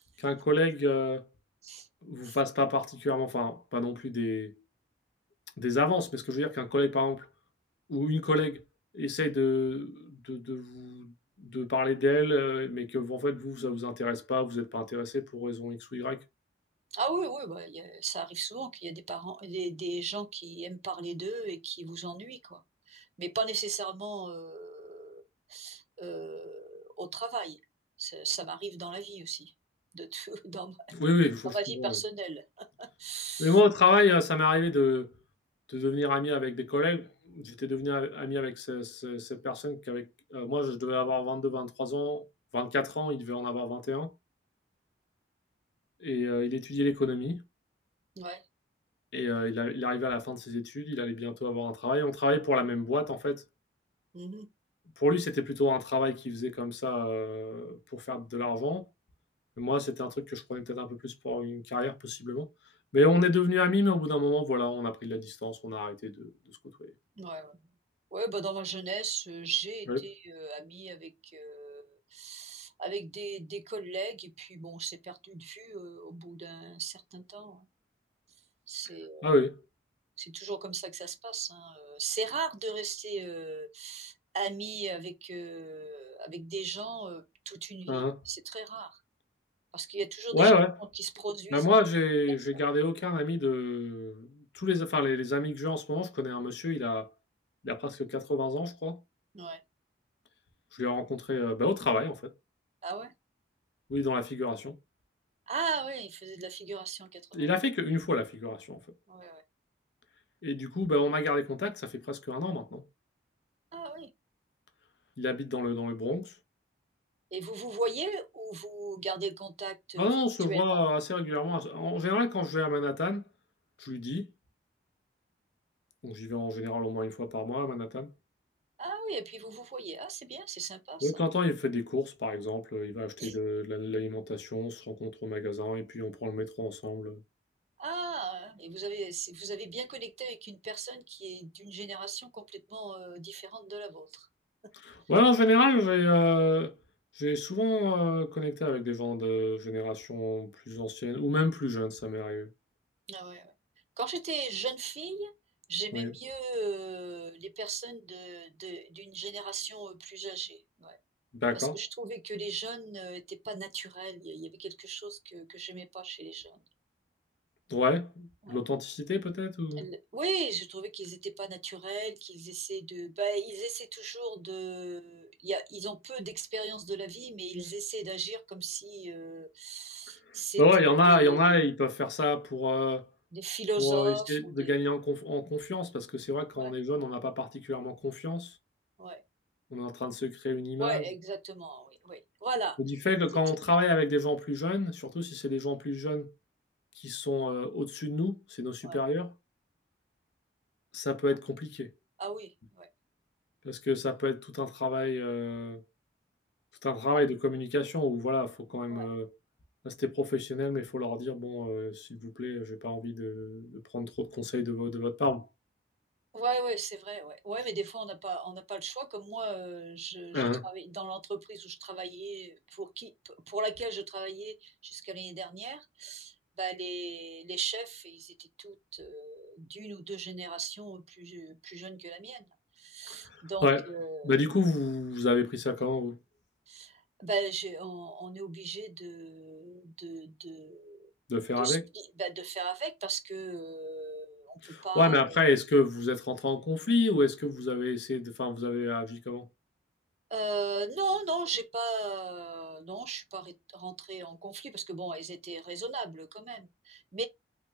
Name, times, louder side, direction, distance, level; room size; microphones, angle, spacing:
voice 1, 0.2-1.3 2.0-4.5 5.6-7.3 7.9-8.6 8.9-11.1 11.4-16.2 30.9-31.9 33.4-35.1 35.7-42.3 42.5-44.1 46.0-47.4 49.1-53.4 55.0-58.8 59.6-62.5 62.9-66.3 69.9-70.0 79.2-79.6 87.9-88.2 90.3-90.7 91.5-97.1 97.6-99.0 100.7-102.3 103.9-104.7 107.3-108.8 110.4-112.8 115.2-116.3 120.0-123.2 123.8-124.2 126.0-128.1 131.0-137.2 144.8-146.7 147.2-152.5 155.9-156.1 161.4-161.8 167.7-169.9 180.6-183.1 183.8-188.5 189.7-191.0 192.8-196.3 197.0-199.3 200.9-201.9 203.6-205.8 206.8-209.3 209.8-215.4 220.3-220.7 233.6-233.8 234.2-236.2 241.3-241.8 244.6-249.5, left 2 dB, 80° left, 0.6 m, -29 dB
voice 2, 16.9-22.6 22.9-25.2 25.5-27.6 28.0-29.5 29.9-30.8 31.5-33.6 48.2-48.4 54.1-54.5 67.2-67.6 68.1-77.7 78.7-79.4 80.2-89.0 89.7-90.5 90.9-91.6 99.3-99.6 102.8-103.1 105.5-107.5 109.1-109.4 113.7-114.1 117.3-120.8 128.8-131.2 133.2-133.4 137.8-144.3 153.1-153.5 154.0-155.3 155.7-161.0 161.5-166.6 168.4-168.6 169.8-180.6 181.1-181.6 183.3-184.8 186.5-186.7 189.0-189.2 190.8-192.8 193.5-193.6 198.8-199.0 202.2-202.5 202.8-202.9 208.9-209.1 216.3-232.4 232.8-234.4 236.7-241.1 241.6-245.6 250.3-257.3, right 4 dB, 40° right, 0.4 m, -37 dB
3.1 x 2.1 x 3.2 m
head